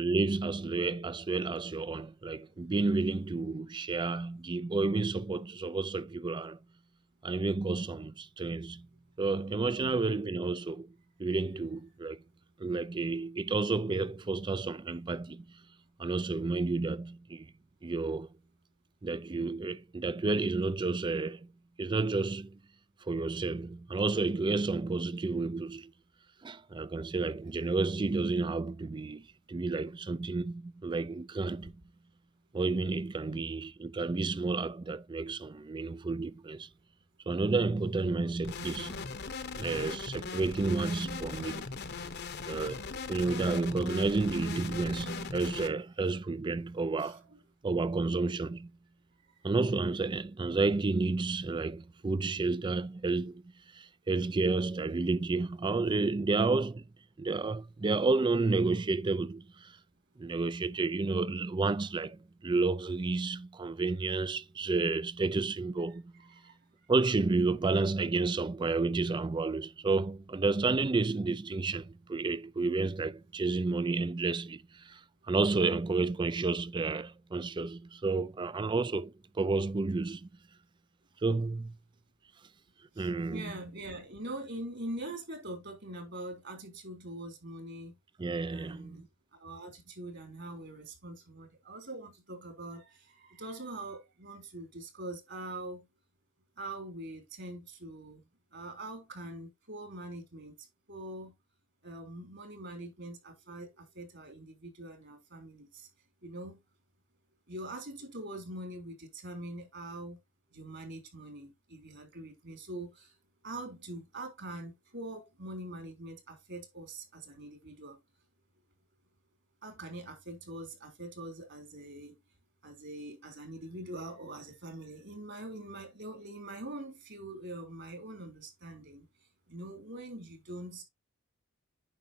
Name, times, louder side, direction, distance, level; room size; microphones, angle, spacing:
voice 1, 0.0-6.6 7.2-8.9 9.2-10.9 11.2-12.2 12.6-15.5 16.0-17.5 17.8-18.3 19.0-21.5 21.8-22.6 23.1-25.9 26.4-31.7 32.5-36.7 37.3-39.0 39.6-41.7 42.4-47.2 47.6-48.7 49.4-53.4 53.7-56.8 57.2-59.8 60.2-66.1 66.9-75.0 75.3-80.3 81.2-81.7 83.0-83.5 88.2-89.1, right 3 dB, 20° right, 0.3 m, -31 dB
voice 2, 9.8-10.2 33.3-33.5 38.0-38.3 42.7-43.0 47.0-47.4 66.3-66.6 82.9-88.0 88.5-89.1 89.3-95.9 96.6-98.2 98.5-100.6 100.9-101.4 101.8-105.9 106.2-106.6 107.5-110.2 110.5-113.2 113.4-118.0 119.6-122.2 122.6-129.1 129.5-130.8, right 1 dB, 55° right, 3.5 m, -43 dB
sound 1, 38.4-45.7, left 4 dB, 50° left, 0.9 m, -40 dB
9.3 x 5.9 x 2.7 m
head